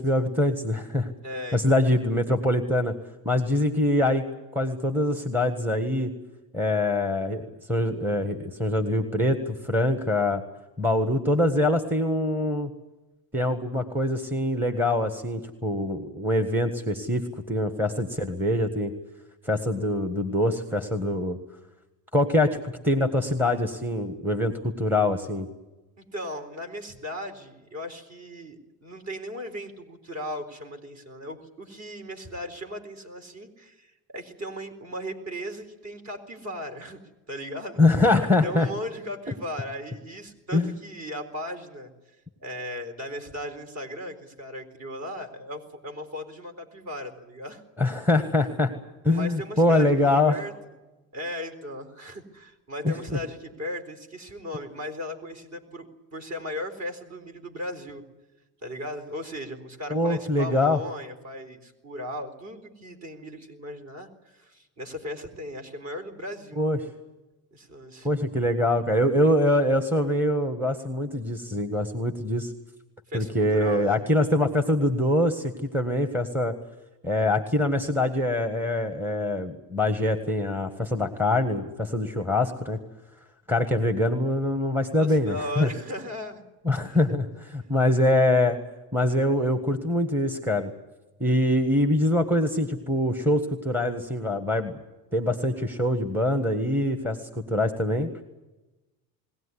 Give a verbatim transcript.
mil habitantes, né? É. A cidade metropolitana. Mas dizem que aí quase todas as cidades aí, é, São, é, São José do Rio Preto, Franca, Bauru, todas elas têm um tem alguma coisa assim legal, assim, tipo um evento específico, tem uma festa de cerveja, tem festa do, do doce, festa do... Qual que é, tipo, que tem na tua cidade, assim, o evento cultural, assim? Então, na minha cidade, eu acho que não tem nenhum evento cultural que chama atenção, né? O, o que minha cidade chama atenção, assim, é que tem uma, uma represa que tem capivara, tá ligado? Tem um monte de capivara. Aí isso, tanto que a página é, da minha cidade no Instagram, que os caras criou lá, é uma foto de uma capivara, tá ligado? Mas tem uma Pô, cidade legal. Aqui perto. É, então. Mas tem uma cidade aqui perto, eu esqueci o nome, mas ela é conhecida por, por ser a maior festa do milho do Brasil. Tá ligado? Ou seja, os caras fazem pamonha, faz curau, tudo que tem milho que você imaginar, nessa festa tem. Acho que é a maior do Brasil. Poxa, Poxa que legal, cara. Eu, eu, eu, eu sou meio... Gosto muito disso, sim. Gosto muito disso. Festa porque cultural. Aqui nós temos uma festa do doce, aqui também, festa... É, aqui na minha cidade, é, é, é, Bagé, tem a festa da carne, festa do churrasco, né? O cara que é vegano não, não vai se dar Nossa, bem, né? Mas é, mas eu, eu curto muito isso, cara. E, e me diz uma coisa assim, tipo, shows culturais, assim, vai, vai ter bastante show de banda aí, festas culturais também?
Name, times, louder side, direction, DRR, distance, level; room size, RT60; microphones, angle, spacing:
voice 1, 0.0-1.1 1.5-2.9 3.2-4.2 4.5-6.1 6.5-10.4 10.8-12.7 13.3-18.9 19.4-21.4 22.1-25.5 37.8-38.7 40.5-40.8 47.8-48.7 49.0-50.4 52.8-53.0 59.9-60.8 66.6-66.8 68.0-72.5 73.1-76.5 77.0-82.8 83.5-85.7 86.6-88.6 88.9-90.7 91.2-94.8 95.1-98.1, left 1 dB, 5° right, 7 dB, 1.5 m, -24 dB
voice 2, 1.2-1.6 26.0-37.0 37.3-37.8 38.4-41.9 42.4-47.6 48.3-48.4 49.1-50.0 50.2-50.5 51.1-55.9 56.1-58.0 58.6-66.7 67.5-68.1 73.1-74.0 84.9-86.4 86.9-87.0, left 1 dB, 35° right, 6 dB, 4.3 m, -37 dB
22.0 x 17.5 x 9.9 m, 1.1 s
cardioid pair, 130°, 46 cm